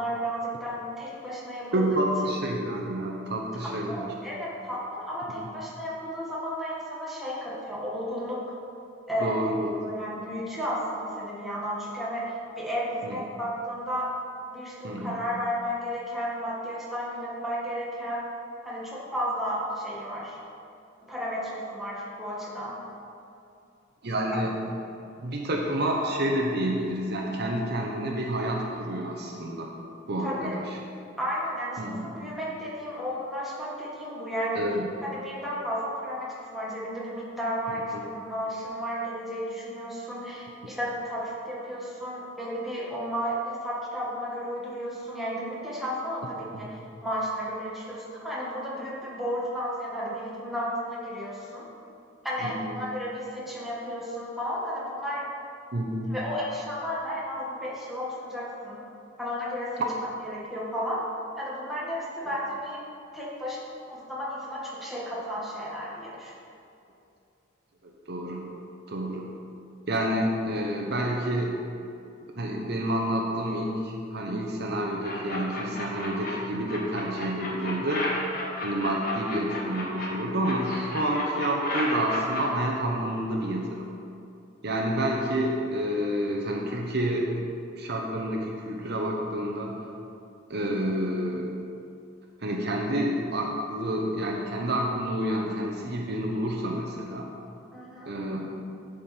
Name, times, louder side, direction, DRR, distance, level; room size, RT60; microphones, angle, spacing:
voice 1, 0.0-1.8 3.6-8.5 9.1-9.4 9.8-14.1 14.5-18.2 18.6-20.4 21.1-22.7 30.2-30.6 31.2-34.7 35.0-51.6 52.2-55.3 56.1-58.8 59.2-59.8 60.2-61.0 61.4-62.8 63.1-63.6 63.9-66.3 97.7-98.1, equal, ahead, -7 dB, 1.7 m, -33 dB
voice 2, 1.7-4.1 5.4-5.5 9.2-9.9 13.0-13.2 14.8-15.1 24.0-24.5 25.2-29.7 30.1-30.6 31.8-32.1 34.5-34.9 46.5-46.7 52.4-52.8 55.7-56.1 68.1-68.5 68.9-69.3 69.9-71.6 72.4-78.1 78.6-83.8 84.6-87.3 87.8-89.8 90.5-91.5 92.4-97.3 98.1-98.4, right 1 dB, 55° right, -1 dB, 0.9 m, -29 dB
sound 1, 75.0-76.3 76.7-80.1 80.4-82.4, left 1 dB, 50° left, 1.6 m, -33 dB
11.0 x 5.1 x 4.4 m, 2.6 s
head